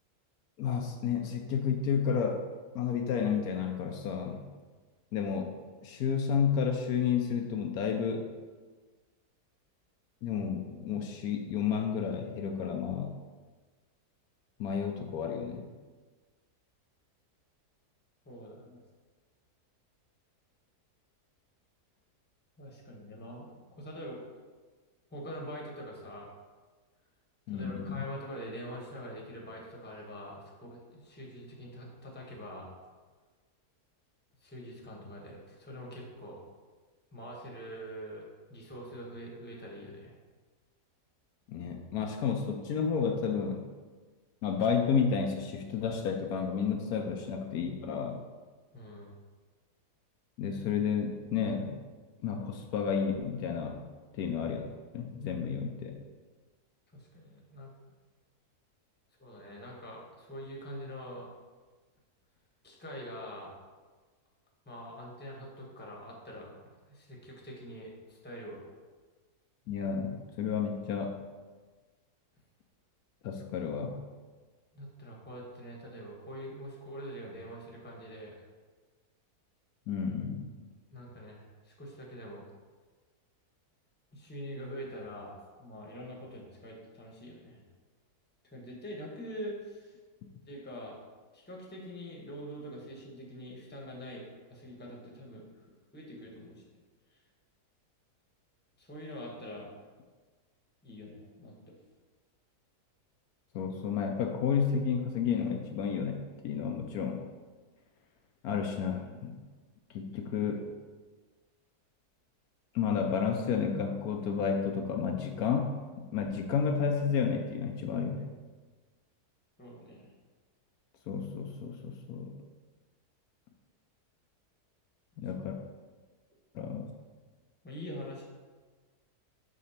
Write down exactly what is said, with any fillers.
まあね、接客行ってるから学びたいなみたいなのあるからさ、でも、週さんから就任するともうだいぶ、でももうしよんまんぐらい減るから、まあ、迷うとこあるよね。確かにね。まあ、こう例えば、他のバイトとかさ、う例えば会ん。話とかで電話しながらできるバイトとかあれば、そこを集中的にた叩けば、数日間とかで、それも結構回せるリソースが増え、増えたらいいよね。ね。まあ、しかもそっちの方が多分、まあ、バイトみたいにシフト出したりとか、なんかめんどくさいことしなくていいから、うん。で、それでね、まあ、コスパがいいみたいなっていうのあるよね。全部において。確かにね。な、そうだね。なんか、そういう感じの機会が、まあ、アンテナ張っとくからあったら、積極的に伝えるよ。いや、それはめっちゃ助かるわ。だったらこうやってね、例えばこういう、もしこれぞれが電話してる感じで、うん。なんかね、少しだけでも収入が増えたら、まあいろんなことに使えて楽しいよね。てか絶対楽っていうか、比較的に労働とか精神的に負担がない稼ぎ方って多分増えてくると思うしね。そういうのがあったらいいよね、もっと。そうそう、まあやっぱり効率的に稼げるのが一番いいよねっていうのはもちろんあるしな。結局、まだバランスだよね。学校とバイトとか、まあ時間まあ時間が大切だよねっていうのが一番あるよね。そうだね。そうそうそうそうそう。だから、まあ、いい話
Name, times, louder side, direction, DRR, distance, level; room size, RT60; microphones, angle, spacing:
voice 1, 0.6-2.4 2.7-4.4 5.1-5.5 5.8-8.3 10.2-13.1 14.6-15.7 27.5-28.1 41.5-43.6 44.4-48.2 50.4-51.8 52.2-53.8 54.2-54.7 54.9-55.9 69.7-71.2 73.2-74.0 79.9-80.5 103.5-107.3 108.4-109.4 109.9-110.7 112.7-115.7 116.0-118.3 121.1-122.4 125.2-125.6 126.5-126.9, left 6 dB, 75° left, 4 dB, 1.0 m, -31 dB
voice 2, 18.2-18.8 22.6-24.2 25.1-26.3 27.5-32.7 34.4-36.4 37.1-38.2 38.5-40.1 48.7-49.1 56.9-57.7 59.2-61.3 62.6-63.5 64.6-68.7 74.7-78.3 80.9-82.4 84.1-87.6 88.5-90.0 90.5-91.0 91.3-95.4 95.9-96.6 98.8-99.7 100.8-101.8 119.6-120.1 127.6-128.2, equal, 10° left, -2 dB, 0.9 m, -44 dB
5.1 x 3.8 x 5.6 m, 1.4 s
omnidirectional pair, 1.7 m